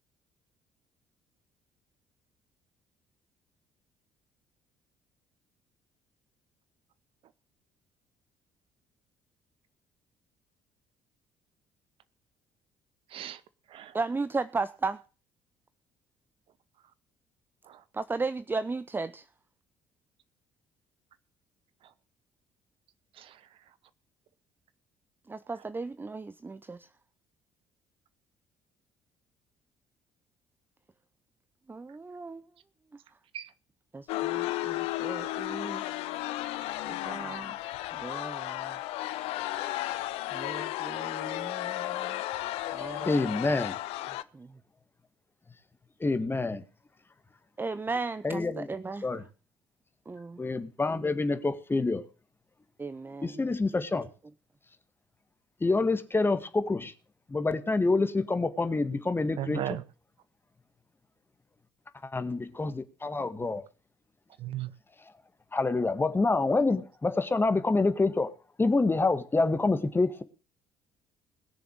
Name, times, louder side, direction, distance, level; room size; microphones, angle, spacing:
voice 1, 13.1-13.4 13.7-14.0 17.6-17.8 21.8-21.9 23.1-23.7 25.6-25.7 33.3-33.5 36.6-37.2 59.4-59.8 64.4-64.7, right 12 dB, 55° right, 1.0 m, -38 dB
voice 2, 13.9-15.0 17.9-19.2 25.3-26.9 31.7-32.4 33.9-35.9 36.8-37.6 37.9-38.8 40.3-42.2 42.7-43.3 44.3-44.6 47.6-49.1 50.1-50.4 52.8-53.4, right 3 dB, 20° right, 0.7 m, -36 dB
sound 1, 34.1-44.2, left 15 dB, 60° left, 0.7 m, -34 dB
voice 3, 43.1-43.8 46.0-46.6 48.2-48.7 49.0-49.2 50.4-52.0 53.2-54.1 55.6-56.9 57.3-59.6 62.0-63.6 65.5-68.3 68.6-70.2, left 3 dB, 20° left, 1.8 m, -27 dB
20.5 x 6.9 x 6.4 m
figure-of-eight pair, 50°, 11 cm